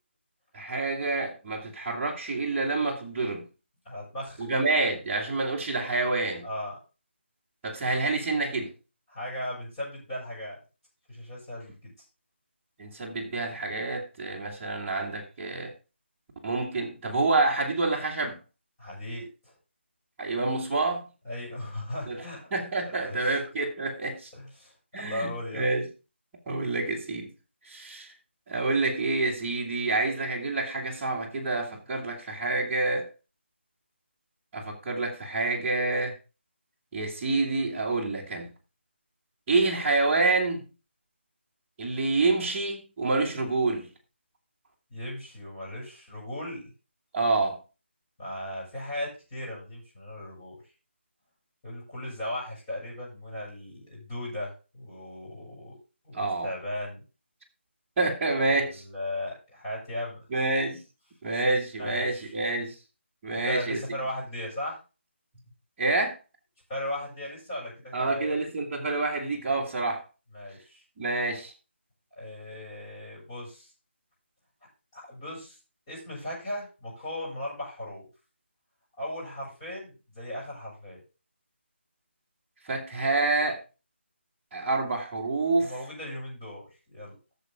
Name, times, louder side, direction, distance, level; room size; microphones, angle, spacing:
voice 1, 0.5-3.5 4.4-6.5 7.6-8.7 12.8-15.7 16.4-18.4 20.2-21.1 22.1-22.2 22.5-24.3 24.9-25.9 26.5-27.3 27.7-28.1 28.5-33.1 34.5-36.2 36.9-38.5 39.5-40.7 41.8-43.9 47.1-47.6 56.1-56.5 58.0-58.8 60.3-60.8 61.2-62.7 63.2-63.8 65.8-66.2 67.9-70.0 71.0-71.5 82.6-83.6 84.5-85.7, right 3 dB, 15° right, 2.2 m, -27 dB
voice 2, 3.8-4.5 6.4-6.8 9.1-10.6 11.1-11.9 18.8-19.5 21.2-22.5 22.8-23.4 24.3-25.7 44.9-46.7 48.2-50.6 51.6-55.7 56.0-57.0 58.5-60.2 61.8-62.3 63.3-64.8 66.7-68.4 70.3-70.8 72.2-73.7 74.9-75.6 75.9-78.1 79.0-81.0 85.6-87.2, left 1 dB, 20° left, 7.2 m, -37 dB
14.0 x 7.0 x 3.7 m
figure-of-eight pair, 170°, 7 cm